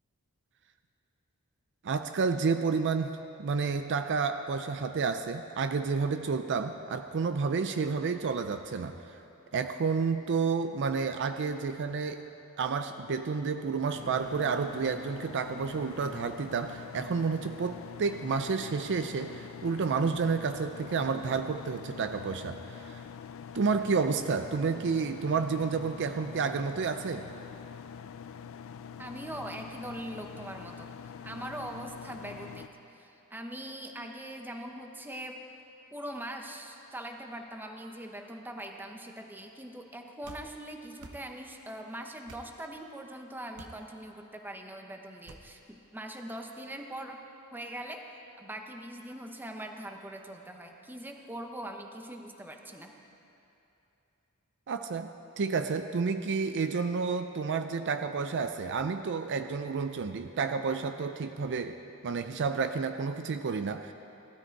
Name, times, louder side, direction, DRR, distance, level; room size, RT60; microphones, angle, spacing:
voice 1, 1.8-3.1 3.4-9.2 9.5-12.3 12.6-23.0 23.5-27.3 54.7-55.1 55.4-61.8 62.0-63.9, right 5 dB, 55° right, 8 dB, 0.5 m, -30 dB
sound 1, 13.9-32.7, left 7 dB, 65° left, 0.4 m, -45 dB
voice 2, 29.0-30.9 31.2-32.7 32.9-35.4 35.9-47.2 47.5-48.1 48.4-52.9, right 1 dB, 10° right, 3 dB, 0.8 m, -42 dB
sound 2, 40.2-40.5 41.0-41.2 42.3-42.5 43.5-43.8 45.3-45.5, right 2 dB, 80° right, 1.0 m, -48 dB
15.5 x 12.5 x 4.6 m, 2.9 s
head